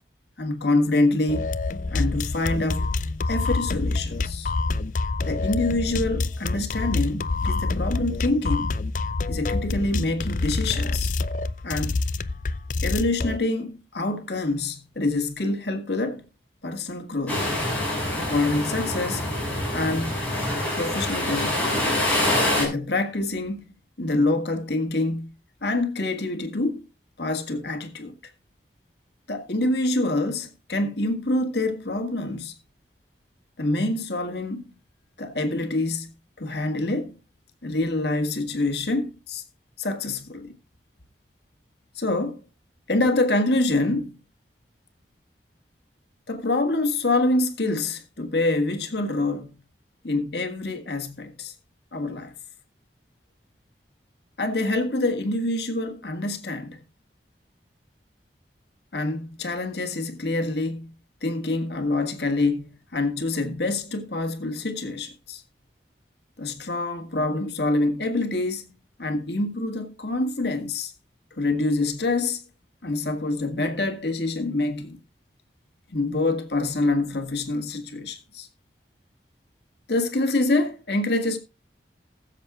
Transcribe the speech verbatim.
and confidently and to find out effective solutions. The individual understanding is the problem thinking is a critically making decisions and evaluating outcomes. There is a skill help to that personal growth, economic success, and professional development. By the practicing in the local thinking and creativity to positive attitude. The individuals can improve their problems, the main solving the abilities to handle a real life situations successfully. So, end of the conclusion, the problem solving skills to play a virtual role in every aspects of our life, and they help the individual understand and challenges is clearly thinking or logically and choose a best possible situations. The strong problem solving abilities and improve the confidence to reduce the stress and support the better decision making in both personal and professional situations. The skills is a encourages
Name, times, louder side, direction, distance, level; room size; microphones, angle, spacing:
voice 1, 0.4-1.6 1.9-2.9 3.3-4.5 5.2-8.8 9.3-11.1 11.6-12.0 12.8-16.3 16.6-17.5 18.1-19.3 19.7-20.2 20.8-22.0 22.5-23.6 24.0-25.3 25.6-26.8 27.2-28.2 29.3-32.5 33.6-34.7 35.2-36.1 36.4-37.2 37.6-39.4 39.8-40.5 41.9-42.4 42.9-44.2 46.3-49.5 50.0-51.5 51.9-52.3 54.4-56.8 58.9-60.9 61.2-65.4 66.4-68.6 69.0-70.9 71.4-72.4 72.8-75.0 75.9-78.5 79.9-81.4, left 2 dB, 70° left, 1.7 m, -26 dB
sound 1, 1.3-13.4, left 3 dB, 45° left, 0.5 m, -27 dB
sound 2, 17.3-22.7, left 1 dB, 10° left, 5.7 m, -25 dB
20.5 x 7.5 x 2.4 m
head